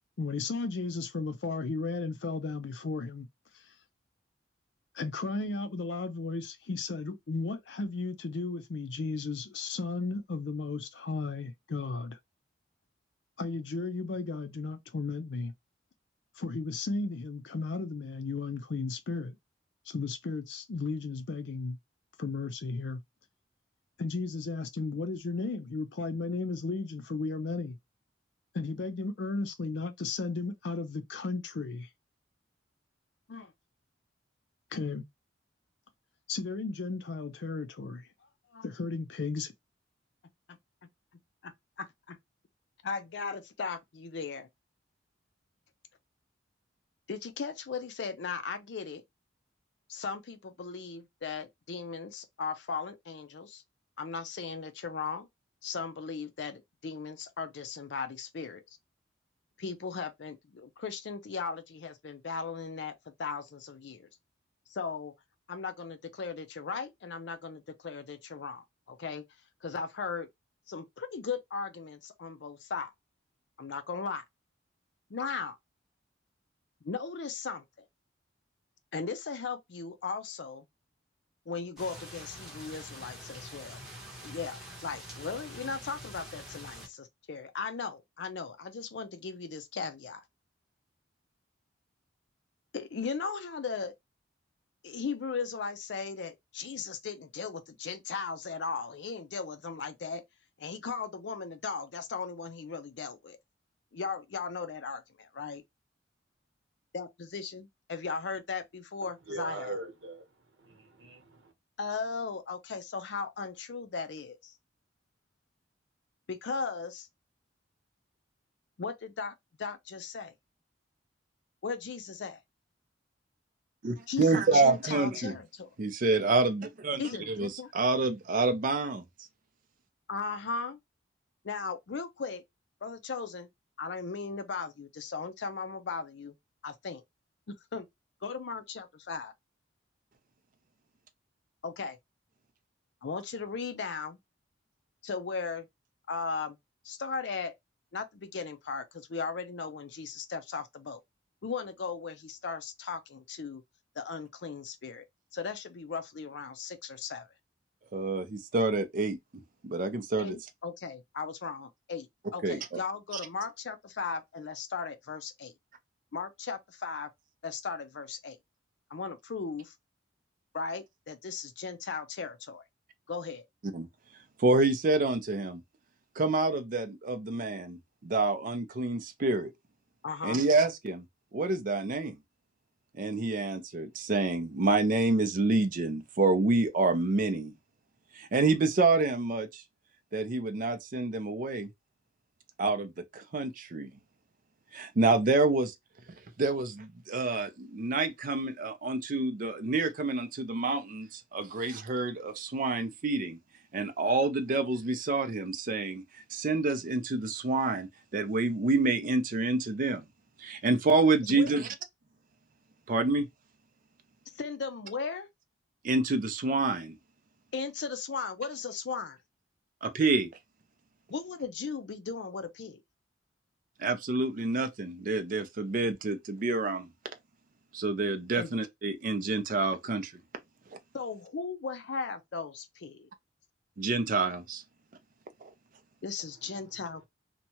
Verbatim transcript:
And when he saw Jesus from afar, he ran and fell down before him. And crying out with a loud voice, he said, "What have you to do with me, Jesus, Son of the Most High God? I adjure you by God, do not torment me." For he was saying to him, "Come out of the man, you unclean spirit." So the spirit's legion is begging for mercy here. And Jesus asked him, "What is your name?" He replied, "My name is Legion, for we are many." And he begged him earnestly not to send him out of the country. Hmm. Okay. See, they're in Gentile territory. They're herding pigs. I gotta stop you there. Did you catch what he said? Now, I get it. Some people believe that demons are fallen angels. I'm not saying that you're wrong. Some believe that demons are disembodied spirits. People have been, Christian theology has been battling that for thousands of years. So I'm not going to declare that you're right, and I'm not going to declare that you're wrong, okay? Because I've heard some pretty good arguments on both sides. I'm not going to lie. Now, notice something, and this will help you also when you go up against Hebrew Israelites as well. Yeah, like, really? We're not talking about that tonight, Sister Cherry. I know, I know. I just wanted to give you this caveat. You know how the Hebrew Israelites say that Jesus didn't deal with the Gentiles at all. He didn't deal with them like that. And he called the woman a dog. That's the only one he really dealt with. Y'all, y'all know that argument, right? That position. Have y'all heard that before? Yeah, I, I heard that. Mm-hmm. Oh, okay. So how untrue that is. Because what did Doc, Doc just say? Where Jesus at? Gentile country. He said out of the country. It was out of out of bounds. Uh-huh. Now, real quick, Brother Chosen, I don't mean to bother you. This is the only time I'm gonna bother you, I think. Go to Mark chapter five. Okay. I want you to read down to where um start at not the beginning part, because we already know when Jesus steps off the boat. We want to go where he starts talking to the unclean spirit. So that should be roughly around six or seven. Uh, he started at eight, but I can start eight. At... Okay, I was wrong. Eight. Okay. okay, y'all go to Mark chapter five, and let's start at verse eight. Mark chapter five, let's start at verse eight. I want to prove, right, that this is Gentile territory. Go ahead. Mm-hmm. For he said unto him, "Come out of that of the man, thou unclean spirit." Uh-huh. And he asked him, "What is thy name?" And he answered, saying, "My name is Legion, for we are many." And he besought him much that he would not send them away out of the country. Now there was there was uh, night coming uh, unto the near coming unto the mountains, a great herd of swine feeding. And all the devils besought him, saying, "Send us into the swine, that way we may enter into them." And forthwith Jesus, pardon me? Send them where? Into the swine. Into the swine. What is a swine? A pig. What would a Jew be doing with a pig? Absolutely nothing. They're, they're forbid to, to be around them. So they're definitely in Gentile country. So who will have those pigs? Gentiles. This is Gentile.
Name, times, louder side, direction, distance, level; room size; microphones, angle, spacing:
voice 1, 0.2-3.3 4.9-12.2 13.4-15.5 16.4-19.4 19.9-21.8 22.2-23.0 24.0-27.8 28.5-31.9 33.3-33.5 34.7-35.1 36.3-38.1 38.5-39.5 41.4-41.5 41.8-42.2 42.8-44.5 47.1-49.0 49.9-53.6 54.0-55.3 55.6-58.6 59.6-62.9 63.2-64.1 64.7-65.1 65.5-69.2 69.6-70.3 70.7-72.9 73.6-74.2 75.1-75.6 76.8-77.6 78.9-80.6 81.5-83.8 84.2-90.2 92.7-93.9 94.8-100.2 100.6-103.4 103.9-105.6 106.9-109.8 111.8-114.5 116.3-117.1 118.8-119.3 119.6-120.3 121.6-122.4 124.1-125.7 127.0-127.7 130.1-130.8 131.4-132.4 132.8-133.5 133.8-136.3 136.6-137.0 137.5-137.9 138.2-139.3 141.6-142.0 143.0-144.2 145.0-145.7 146.1-146.6 146.8-147.5 147.9-151.0 151.4-153.6 154.0-155.0 155.3-157.3 160.2-165.5 166.1-167.1 167.4-168.4 168.9-169.7 170.5-172.6 173.1-173.4 180.0-180.4 211.3-211.6 214.4-215.3 217.5-219.2 221.1-222.8 228.3-228.5 230.9-233.1 236.0-237.0, left 4 dB, 65° left, 0.5 m, -36 dB
sound 1, 81.8-86.9, equal, 5° right, 1.0 m, -46 dB
voice 2, 109.3-110.2 110.6-111.5 236.4-236.7, right 2 dB, 75° right, 0.9 m, -41 dB
voice 3, 123.8-125.4 125.8-127.0 127.3-129.0 157.9-160.3 162.4-162.8 173.6-173.9 174.4-175.6 176.2-179.5 180.2-181.0 181.3-182.2 183.0-187.5 188.2-189.6 190.1-191.7 192.6-193.9 194.7-195.7 196.4-203.4 203.7-206.0 206.3-210.0 210.4-211.7 212.9-213.3 215.8-217.0 219.8-220.3 223.8-226.9 227.7-230.1 233.8-234.6 235.4-235.5, right 3 dB, 45° right, 0.5 m, -28 dB
2.8 x 2.2 x 2.8 m
head